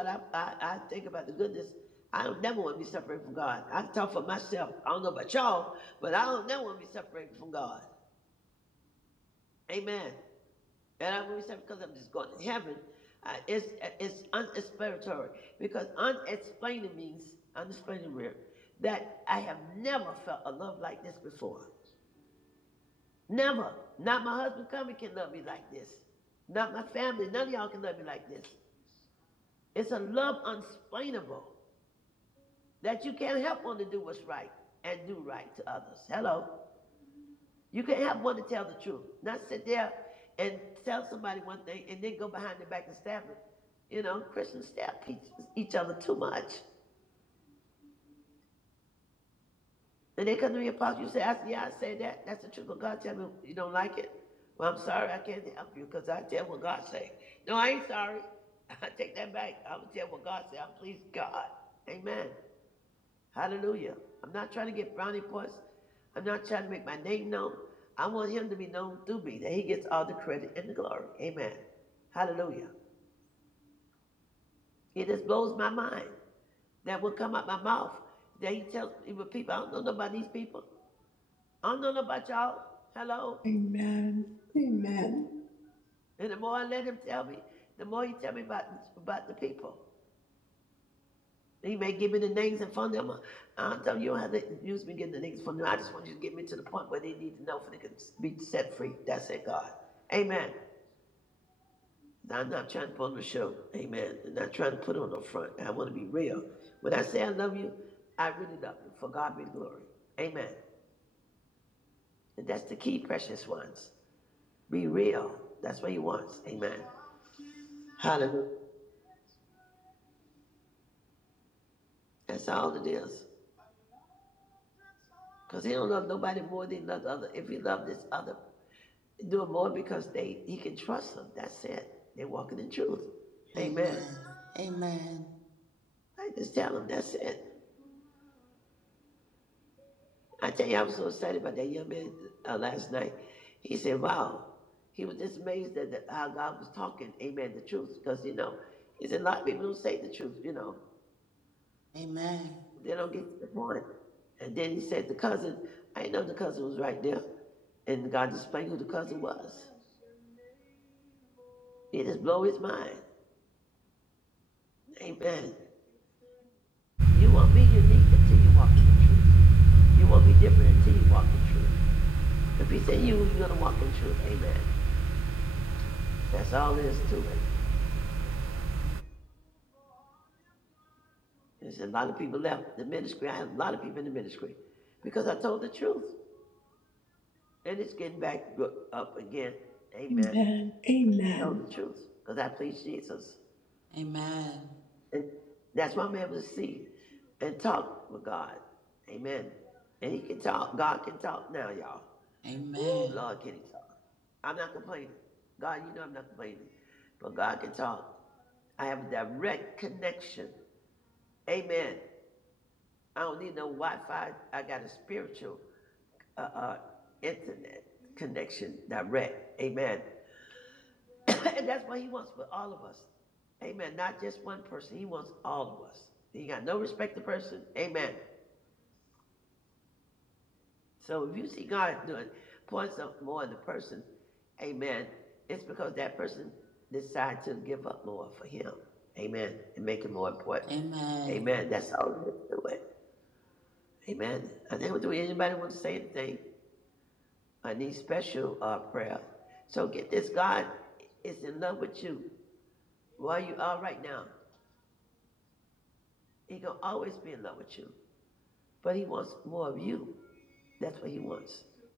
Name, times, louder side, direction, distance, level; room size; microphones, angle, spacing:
voice 1, 0.0-1.7 2.1-7.8 9.7-10.1 11.0-12.8 13.2-15.3 15.6-17.2 17.5-18.3 18.8-19.0 19.3-21.1 21.4-21.6 23.3-23.7 24.0-25.8 26.5-28.4 29.7-30.6 30.9-31.4 32.8-34.5 34.8-35.8 36.1-36.4 37.1-37.3 37.7-39.9 40.4-40.6 40.9-43.3 43.9-46.6 50.2-54.1 54.6-58.2 58.8-61.5 61.9-62.3 63.4-63.9 64.2-65.5 66.2-67.5 68.0-71.6 72.1-72.7 75.0-76.1 76.8-77.9 78.4-80.5 81.6-82.6 83.0-83.4 86.2-87.4 87.8-88.6 89.0-89.7 91.6-99.7 100.1-100.5 102.3-106.4 106.8-107.7 108.2-109.8 110.2-110.5 112.4-113.9 114.7-117.1 117.4-118.4 122.3-123.2 125.2-128.3 129.2-131.8 132.2-133.0 133.5-134.6 136.2-137.3 140.4-143.1 143.6-144.4 145.0-148.5 149.0-150.7 152.8-153.8 154.4-155.6 155.9-157.2 157.9-159.8 160.0-160.5 161.4-162.9 165.0-165.5 166.2-166.4 167.1-169.2 170.0-171.7 172.2-172.3 172.6-174.6 176.3-177.4 180.0-180.1 181.6-184.5 185.0-186.0 187.6-189.5 189.9-190.3 191.4-191.9 192.3-193.3 195.1-195.2 195.7-196.8 197.4-197.8 198.1-198.6 199.1-199.5 200.0-202.0 202.8-203.6 204.4-205.1 205.6-206.6 207.2-208.0 208.8-210.5 211.5-212.0 213.2-215.6 216.4-216.8 217.2-217.8 218.2-219.3 219.6-220.0 220.4-220.7 221.3-222.9 223.6-225.8 226.3-228.1 231.1-232.3 232.7-234.0 234.6-235.1 235.5-236.5 236.9-238.8 239.2-240.6 241.3-242.8 244.1-246.4 247.6-249.2 249.5-250.7 251.2-252.2 253.2-254.2 256.5-257.9 258.8-260.1 260.8-261.6, left 1 dB, 5° left, 1.3 m, -35 dB
voice 2, 83.4-84.3 84.5-85.3 190.1-191.6, left 1 dB, 40° left, 1.1 m, -29 dB
voice 3, 133.5-134.2 134.5-135.3 151.9-152.6 193.9-194.7 202.4-203.2 240.7-241.5, right 2 dB, 40° right, 2.1 m, -37 dB
sound 1, 167.0-179.0, right 3 dB, 70° right, 0.7 m, -20 dB
28.0 x 12.0 x 9.6 m
head